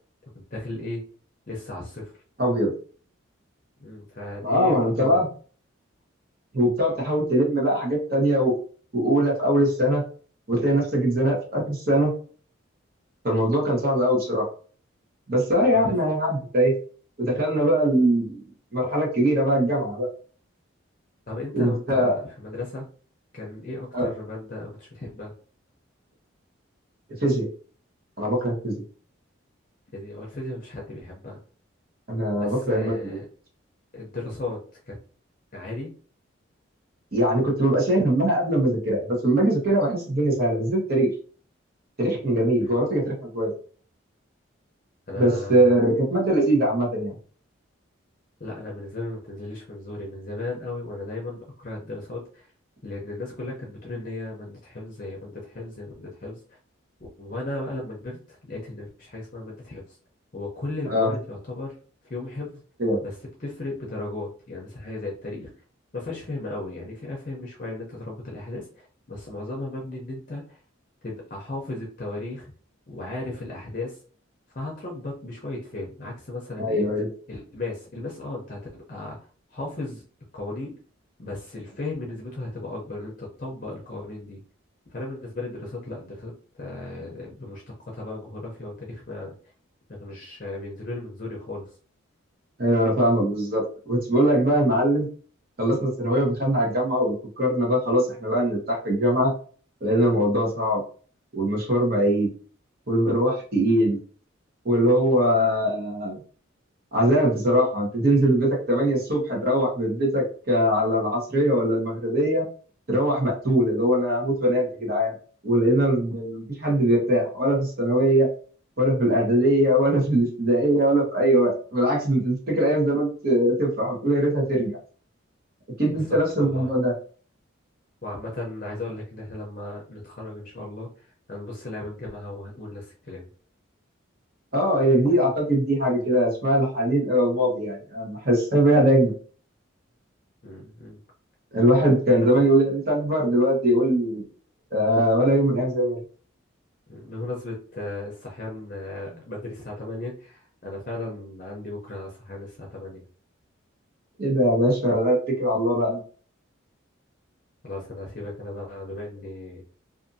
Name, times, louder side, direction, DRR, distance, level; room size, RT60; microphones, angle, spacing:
voice 1, 0.3-1.0 1.5-2.1 3.8-5.3 15.6-15.9 21.3-22.9 23.3-25.3 29.9-31.4 32.4-33.3 33.9-34.6 34.9-35.0 35.5-35.9 42.6-42.9 45.1-45.9 48.4-52.5 52.8-56.6 57.2-60.0 60.3-61.7 62.0-62.6 63.0-63.1 63.4-65.5 65.9-70.6 71.0-72.5 72.9-74.0 74.5-76.8 77.3-79.2 79.5-80.0 80.3-80.7 81.2-84.4 84.9-86.3 86.6-89.3 89.9-91.7 125.9-126.7 128.0-133.3 140.4-141.0 142.1-142.4 146.9-153.0 157.6-159.6, left 2 dB, 40° left, -1 dB, 0.6 m, -35 dB
voice 2, 2.4-2.7 4.4-5.3 6.5-8.5 8.9-10.0 10.5-12.1 13.2-14.5 15.3-16.7 17.2-18.4 18.7-20.1 21.5-22.2 23.9-24.1 27.2-27.5 28.2-28.8 32.1-33.0 37.1-41.1 42.0-43.5 45.2-47.2 60.9-61.1 62.8-63.0 76.6-77.1 92.6-95.1 95.6-99.3 99.8-100.8 101.3-102.3 102.9-104.0 104.6-106.2 106.9-112.4 112.9-115.1 115.4-118.3 118.8-124.8 125.8-126.9 134.5-139.1 141.5-144.2 144.7-146.0 154.2-156.0, right 1 dB, 45° right, -1 dB, 1.0 m, -21 dB
2.6 x 2.5 x 2.6 m, 0.42 s
head